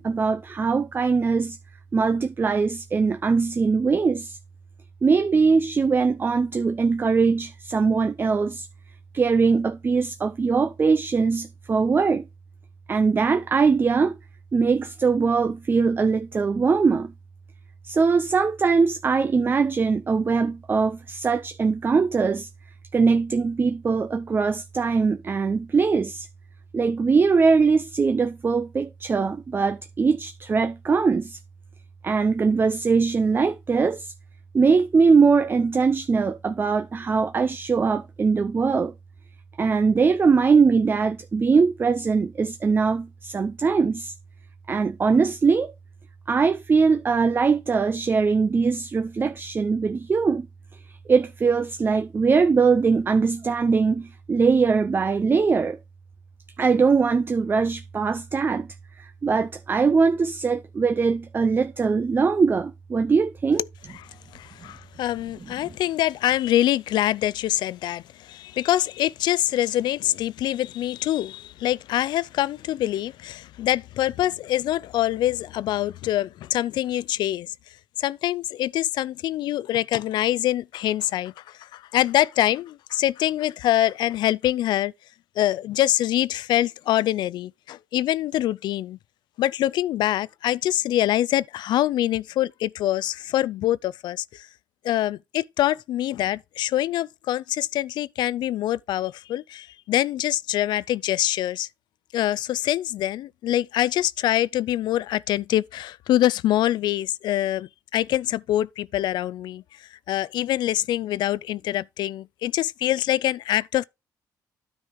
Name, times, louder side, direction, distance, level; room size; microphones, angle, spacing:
voice 1, 0.0-1.6 1.9-4.4 5.0-8.7 9.1-12.3 12.9-14.2 14.5-17.1 17.8-22.5 22.9-26.3 26.7-31.4 32.0-34.1 34.5-38.9 39.6-44.1 44.7-45.7 46.3-50.5 50.9-55.8 56.6-58.7 59.0-63.6 65.4-65.7, right 5 dB, 30° right, 0.5 m, -21 dB
voice 2, 64.3-77.5 78.0-81.3 81.7-84.9 85.4-89.0 89.4-94.4 94.8-101.7 102.1-109.6 110.1-113.8, left 13 dB, 85° left, 0.4 m, -24 dB
9.6 x 5.1 x 4.7 m
cardioid pair, 115°, 7 cm